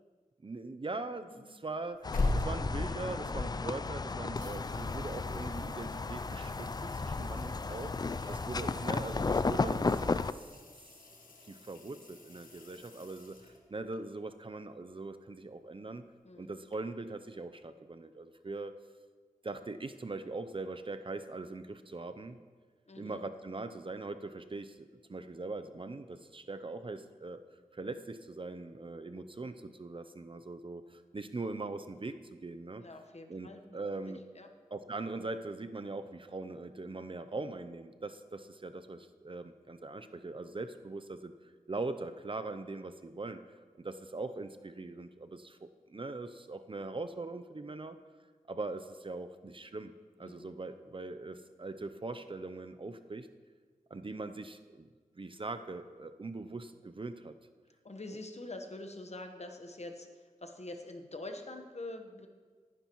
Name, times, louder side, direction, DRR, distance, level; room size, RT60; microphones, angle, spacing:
voice 1, 0.4-10.5 10.8-10.9 11.5-16.0 16.4-18.7 19.4-22.4 22.9-27.4 27.7-32.8 33.3-34.2 34.7-48.0 48.5-49.9 50.2-53.3 53.9-54.9 55.2-57.3, right 3 dB, 40° right, 9 dB, 0.6 m, -41 dB
sound 1, 1.8-4.0 4.4-13.9 16.7-16.8, left 2 dB, 85° left, 1.3 m, -41 dB
slow steps on snow, 2.0-10.3, left 3 dB, 30° left, 0.3 m, -34 dB
voice 2, 8.0-8.4 16.2-16.5 22.9-23.2 32.8-34.5 50.2-50.5 57.8-62.3, left 2 dB, 50° left, 5 dB, 1.1 m, -46 dB
14.5 x 11.0 x 3.1 m, 1.5 s
cardioid pair, 45°, 14 cm